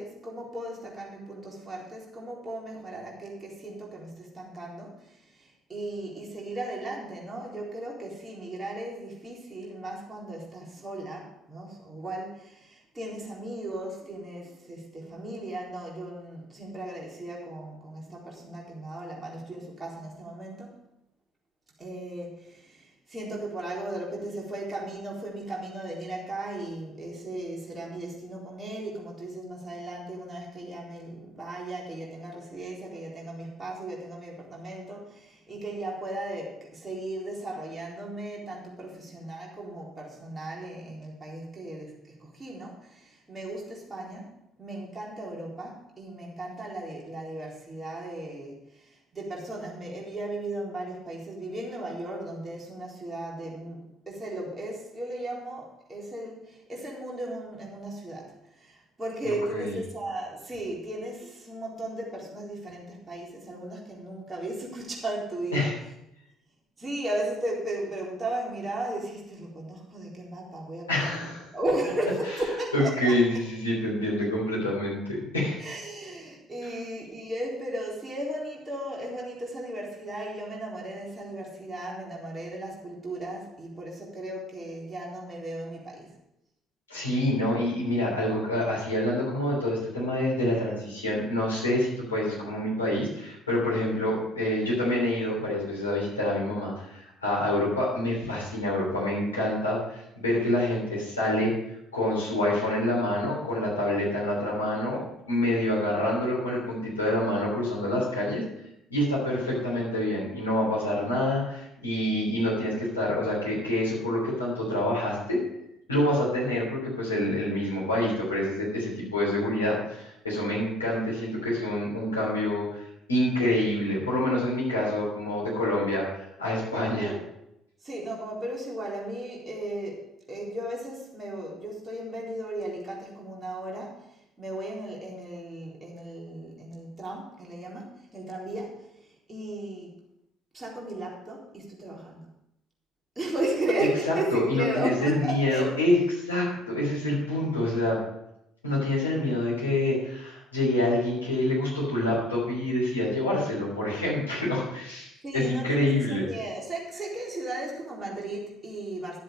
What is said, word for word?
cómo puedo destacar mis puntos fuertes, cómo puedo mejorar aquel que siento que me está estancando y, y seguir adelante, ¿no? Yo creo que sí, migrar es difícil, más cuando estás sola, ¿no? Igual tienes amigos, tienes este, familia, no, yo siempre agradecida con, con esta persona que me ha dado la mano, estoy en su casa en este momento. Eh, siento que por algo de repente se fue el camino, fue mi camino de venir acá y ese será mi destino con él, y como tú dices más adelante, una vez que ya me vaya, que ya tenga residencia, que ya tenga mi espacio, que ya tenga mi departamento y que ya pueda de, seguir desarrollándome tanto profesional como personal en, en el país que, que escogí, ¿no? Me gusta España, me encanta Europa y me encanta la, la diversidad de de personas. Me, ya he vivido en varios países. Viví en Nueva York, donde es una ciudad de... Es el, es, yo le llamo... Es el, es el mundo en, un, en una ciudad. Porque okay. tienes esa... Sí, tienes un montón de personas de diferentes países, algunas que nunca habías escuchado en tu vida. Sí, a veces te, te preguntaban, miraba y decís, te lo conozco, ¿de qué mapa? Voy a poner. Ok, sí, sí, sí, te entiendo completamente. Y, y es, pero sí es bonito, es bonito esa diversidad, y yo me enamoré de esa diversidad, me enamoré de las culturas, y por eso creo que ya no me veo en mi país. Sí, no, y, y mira, algo así hablando como de todo este tema de, de la transición, no sé si tu país es como mi país, pero por ejemplo, eh, yo también he ido varias veces a visitar a mi mamá a, a Europa. Me fascina Europa, me encanta ver que la gente sale con su iPhone en la mano, con la tableta en la otra mano, medio agarrándolo con el puntito de la mano cruzando las calles, y está perfectamente bien, y no va a pasar nada, y, y no tienes que estar, o sea, que, que eso por lo que tanto trabajaste, lo vas a tener porque pues el, el mismo país te ofrece ese, ese tipo de seguridad. Eso me encanta, siento que es un, un cambio increíble, por lo menos en mi caso, como de Colombia a España. Sí, no, como Perú es igual. A mí, eh, eh, yo a veces, me, yo estoy en Benidorm y Alicante es como una hora, me voy en el, en el, en el, en el tram, que le llaman, el tranvía, y saco mi laptop y estoy trabajando. ¿Puedes creer? Exacto, y no tienes el miedo, exacto, ese es el punto, o sea, no tienes el miedo de que llegue alguien que le gustó tu laptop y decida llevárselo, por ejemplo. Sí, es no increíble. Sé, sé que en ciudades como Madrid y, Bar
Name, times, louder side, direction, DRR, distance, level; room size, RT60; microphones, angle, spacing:
voice 1, 0.0-20.7 21.8-44.3 44.6-65.7 66.8-73.1 75.6-86.1 126.7-127.2 127.8-130.0 130.3-134.1 134.4-139.9 140.5-142.2 143.2-145.7 155.2-159.2, right 1 dB, 20° right, -3 dB, 3.9 m, -36 dB
voice 2, 70.9-71.5 72.7-75.6 86.9-101.5 101.9-108.4 108.9-115.4 115.9-126.1 126.4-127.1 144.1-148.0 148.6-156.2, left 1 dB, 80° left, -4 dB, 3.3 m, -27 dB
11.5 x 7.7 x 5.1 m, 0.82 s
figure-of-eight pair, 50°, 0 cm